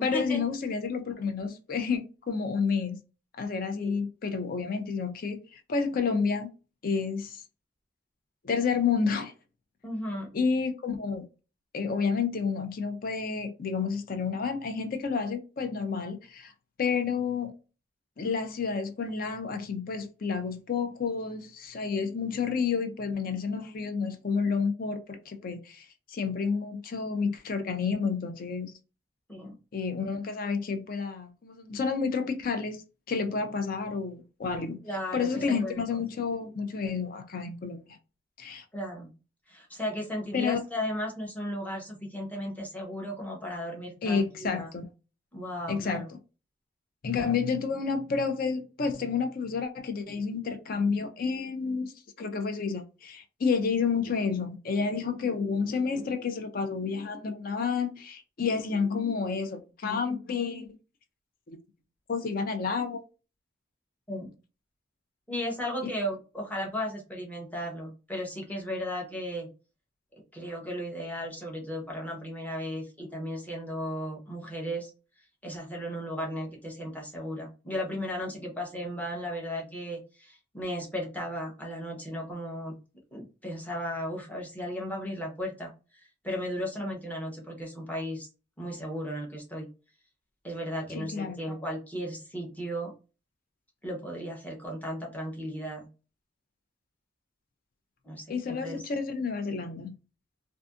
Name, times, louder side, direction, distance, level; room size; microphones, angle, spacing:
voice 1, 0.0-3.0 3.4-6.5 6.8-7.4 8.4-9.3 10.3-11.3 11.7-16.5 16.8-17.5 18.2-28.7 29.7-32.8 33.1-34.8 35.1-37.8 38.4-38.6 40.3-40.6 44.0-44.8 45.7-46.0 47.0-51.9 52.2-60.7 61.5-61.6 62.1-63.0 90.9-91.4 98.3-100.0, left 5 dB, 45° left, 0.4 m, -30 dB
voice 2, 9.8-10.3 29.3-29.6 34.8-35.8 38.7-39.1 39.5-44.7 45.3-46.1 47.1-47.4 64.1-64.3 65.3-69.5 70.1-74.9 75.4-82.7 83.1-85.7 86.2-88.3 88.6-89.7 90.4-92.9 93.8-95.9 98.0-98.8, equal, 10° left, 0.7 m, -35 dB
2.5 x 2.4 x 2.4 m
head